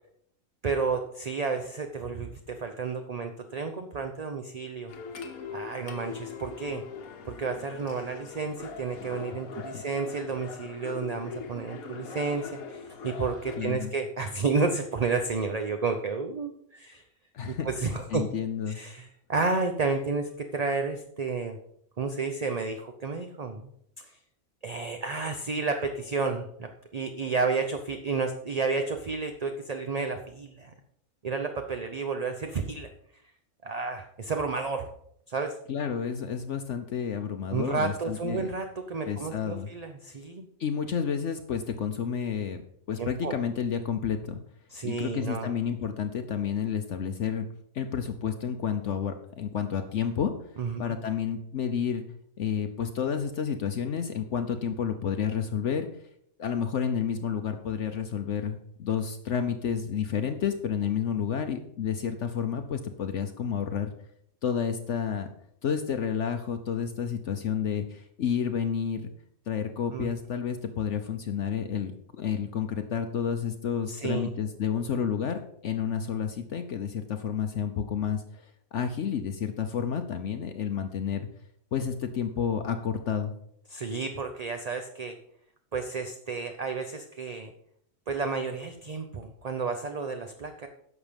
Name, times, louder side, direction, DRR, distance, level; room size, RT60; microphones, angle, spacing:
voice 1, 0.6-4.9 5.5-6.8 7.3-17.0 17.5-18.2 18.7-21.6 22.0-23.7 24.6-30.7 31.2-32.9 33.6-34.9 35.3-35.5 37.5-40.5 43.0-43.3 44.7-45.5 50.6-51.0 69.9-70.1 73.9-74.3 83.7-85.2 85.7-87.5 88.1-90.7, right 4 dB, 40° right, 5 dB, 0.6 m, -31 dB
sound 1, 4.9-13.6, left 5 dB, 85° left, 1.5 m, -41 dB
voice 2, 13.6-13.9 17.3-17.7 18.1-18.8 35.7-38.5 39.1-39.7 40.6-42.6 42.9-44.4 44.8-47.5 47.7-50.3 50.8-52.0 52.4-55.9 56.4-63.9 64.4-65.3 65.6-69.1 69.5-81.3 81.7-83.3, left 7 dB, 60° left, 7 dB, 1.0 m, -30 dB
11.0 x 6.5 x 5.2 m, 0.69 s
omnidirectional pair, 1.5 m